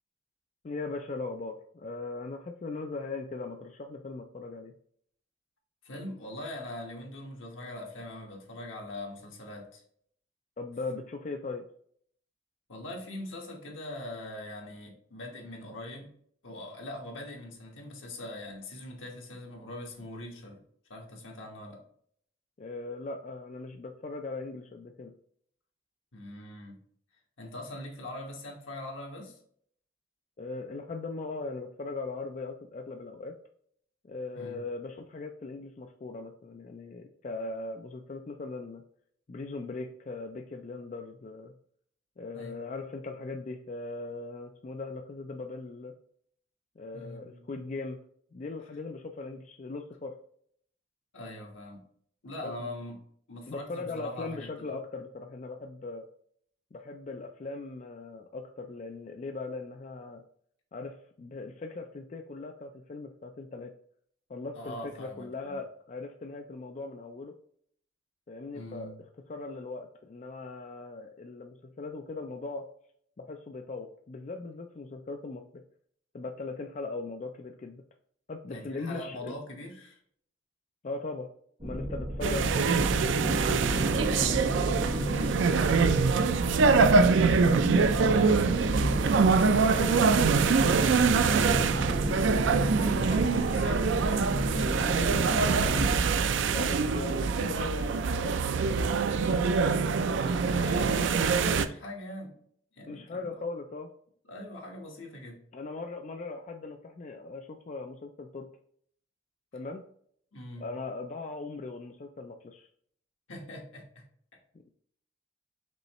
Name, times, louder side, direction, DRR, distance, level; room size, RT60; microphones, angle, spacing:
voice 1, 0.6-4.7 10.6-11.6 22.6-25.1 30.4-33.4 34.0-38.8 39.3-41.5 42.2-45.9 46.8-48.0 48.3-50.1 52.4-52.7 53.5-56.1 56.7-60.2 60.7-63.7 64.3-67.4 68.3-68.9 69.3-72.7 73.2-75.6 76.1-77.8 78.3-79.3 80.8-81.3 81.6-83.1 89.1-91.1 96.5-98.8 99.1-99.6 102.9-103.9 105.5-108.5 109.5-109.8 110.6-112.7 114.7-114.8, left 3 dB, 35° left, 4 dB, 0.3 m, -39 dB
voice 2, 5.8-9.8 12.7-16.1 16.4-20.6 20.9-21.8 26.1-26.8 27.4-29.4 34.3-34.6 42.3-42.6 46.9-47.5 51.1-51.8 52.2-53.0 53.3-54.5 64.5-65.6 68.5-68.9 78.5-80.0 83.7-88.7 92.6-96.0 100.1-102.3 102.8-103.3 104.3-105.4 110.3-110.7 113.3-114.0, left 1 dB, 80° left, 0 dB, 1.3 m, -42 dB
sound 1, 81.6-96.0, equal, 25° right, 1.1 m, -33 dB
sound 2, 82.2-101.7, right 4 dB, 70° right, 0.4 m, -24 dB
5.3 x 3.2 x 3.0 m, 0.63 s
head